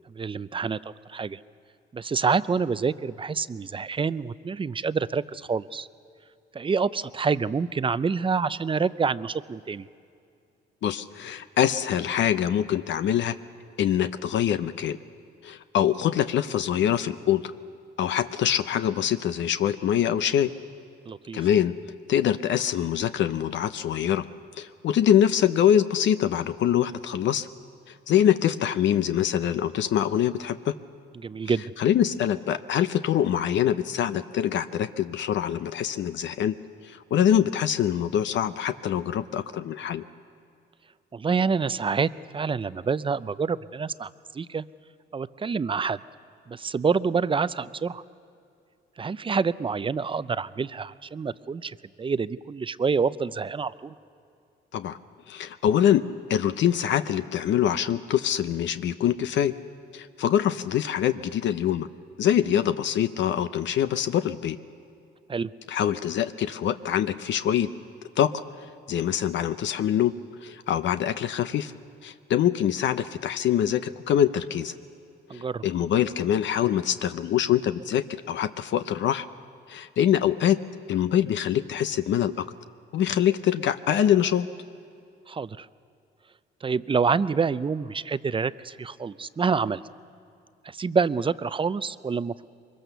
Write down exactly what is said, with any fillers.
قبل الامتحانات أكتر حاجة، بس ساعات وأنا باذاكر باحس إني زهقان ودماغي مش قادرة تركّز خالص، فإيه أبسط حاجة ممكن أعملها عشان أرجّع النشاط من تاني؟ بُص، أسهل حاجة ممكن تعملها إنك تغيّر مكان، أو خُد لك لفة صغيرة في الأوضة، أو حتى تشرب حاجة بسيطة زي شوية مَيّة أو شاي. لطيف. كمان تقدر تقسّم المذاكرة لموضوعات صغيرة، وتدّي لنفسك جوايز بسيطة بعد كل واحدة تخلّصها، زي إنك تفتح memes مثلًا أو تسمع أغنية بتحبها. جميل جدًا. خلّيني أسألك بقى، هل في طرق معيّنة بتساعدك ترجع تركّز بسرعة لمّا تحس إنك زهقان، والّا دايمًا بتحس إن الموضوع صعب حتى لو جرّبت أكتر من حل؟ والله يعني أنا ساعات فعلًا لمّا بازهق باجرّب إن أنا أسمع مزيكا أو أتكلّم مع حد، بس برضه بارجع أزهق بسرعة، فهل في حاجات معيّنة أقدر أعملها علشان ما أدخلش في الدايرة دي كل شوية وأفضل زهقان على طول؟ طبعًا. أولًا الروتين ساعات اللي بتعمله عشان تفصل مش بيكون كفاية، فجرّب تضيف حاجات جديدة ليومك، زي رياضة بسيطة أو تمشية بس برّه البيت. حلو. حاول تذاكر في وقت عندك فيه شوية طاقة، زي مثلًا بعد ما تصحى من النوم أو بعد أكلة خفيفة، ده ممكن يساعدك في تحسين مزاجك وكمان تركيزك. هاجرّب. الموبايل كمان حاول ما تستخدموش وأنت بتذاكر أو حتى في وقت الراحة، لإن أوقات الموبايل بيخلّيك تحس بملل أكتر، وبيخلّيك ترجع أقل نشاط. حاضر. طيب لو عندي بقى يوم مش قادر أركّز فيه خالص مهما عملت، أسيب بقى المذاكرة خالص والّا المفروض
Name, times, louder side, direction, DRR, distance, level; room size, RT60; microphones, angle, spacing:
voice 1, 0.2-1.4 1.9-5.9 6.5-9.9 21.1-21.4 31.2-31.6 41.1-44.1 44.3-44.6 45.1-46.0 46.5-48.0 49.0-53.9 65.3-65.5 75.3-75.6 85.3-85.7 86.6-89.8 90.6-92.4, right 5 dB, 25° right, 16 dB, 0.5 m, -27 dB
voice 2, 10.8-13.3 13.8-15.0 15.4-17.5 18.0-20.5 21.3-21.7 22.1-24.2 24.6-27.5 28.1-30.7 31.8-36.5 36.8-40.0 54.7-55.0 55.3-59.5 59.9-61.9 62.2-64.6 65.7-67.7 68.2-68.3 68.6-70.1 70.4-71.7 72.0-74.7 75.3-79.3 79.7-80.6 80.9-82.5 82.9-84.5, left 10 dB, 70° left, 11 dB, 0.6 m, -24 dB
23.5 x 22.0 x 6.8 m, 2.4 s
cardioid pair, 90°, 20 cm